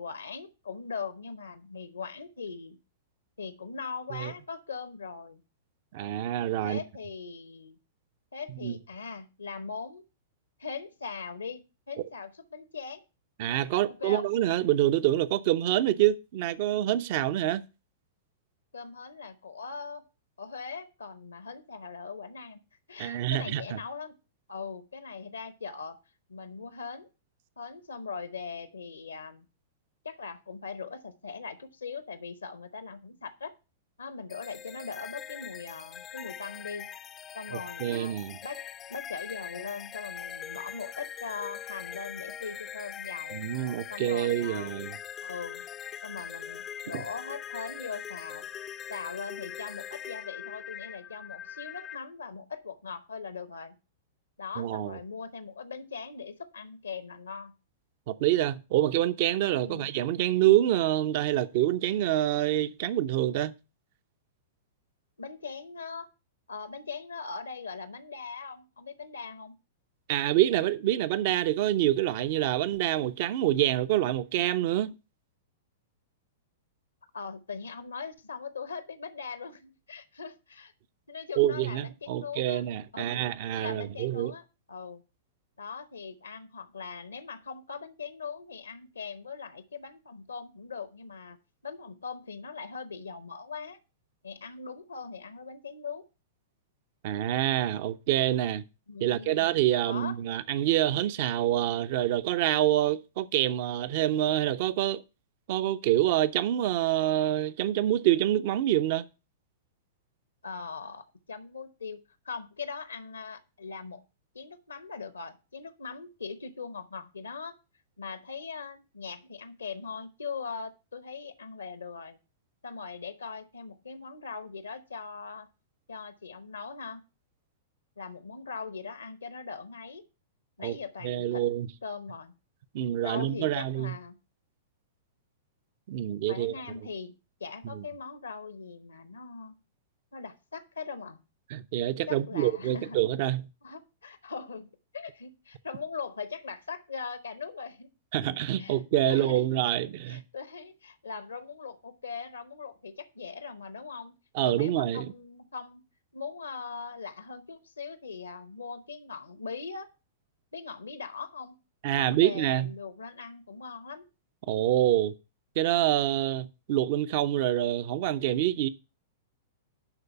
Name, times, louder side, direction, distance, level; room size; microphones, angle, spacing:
voice 1, 0.0-2.8 3.4-5.4 6.6-7.8 8.3-10.0 10.6-13.0 14.0-14.3 18.7-20.0 20.4-22.6 22.9-24.1 24.5-26.0 26.3-27.1 27.6-29.5 30.0-33.5 34.0-36.9 37.3-38.1 38.4-38.6 38.9-43.4 43.9-44.7 45.2-45.6 46.0-48.5 48.9-53.8 54.4-57.5 59.6-59.9 65.2-66.1 66.5-69.5 77.1-80.7 81.1-82.6 82.9-83.2 83.5-85.0 85.6-91.4 91.6-93.8 94.2-96.0 98.9-99.5 99.8-100.1 110.4-114.0 114.3-117.5 118.0-122.2 122.6-125.5 125.9-127.0 128.0-130.0 130.6-131.4 131.8-132.3 133.0-134.2 136.3-137.1 137.4-139.6 140.1-141.2 142.1-143.0 143.6-144.7 144.9-147.9 148.6-148.8 149.0-149.4 150.1-154.1 154.4-155.8 156.1-159.9 160.5-161.5 162.0-164.1, left 5 dB, 75° left, 0.8 m, -40 dB
voice 2, 5.9-6.8 8.6-8.8 13.4-17.6 23.0-23.8 37.8-38.4 43.3-45.0 46.9-47.0 54.6-55.0 58.1-63.5 70.1-75.0 81.3-84.3 97.0-98.6 99.0-105.0 105.5-109.1 130.6-130.8 131.0-131.7 132.7-133.9 135.9-136.6 137.6-137.8 141.5-143.5 148.1-150.2 154.3-155.1 161.8-162.7 164.5-165.1 165.6-168.7, right 13 dB, 45° right, 0.6 m, -26 dB
sound 1, 34.3-52.0, left 9 dB, 20° left, 0.4 m, -42 dB
11.0 x 3.9 x 6.7 m
figure-of-eight pair, 100°, 0 cm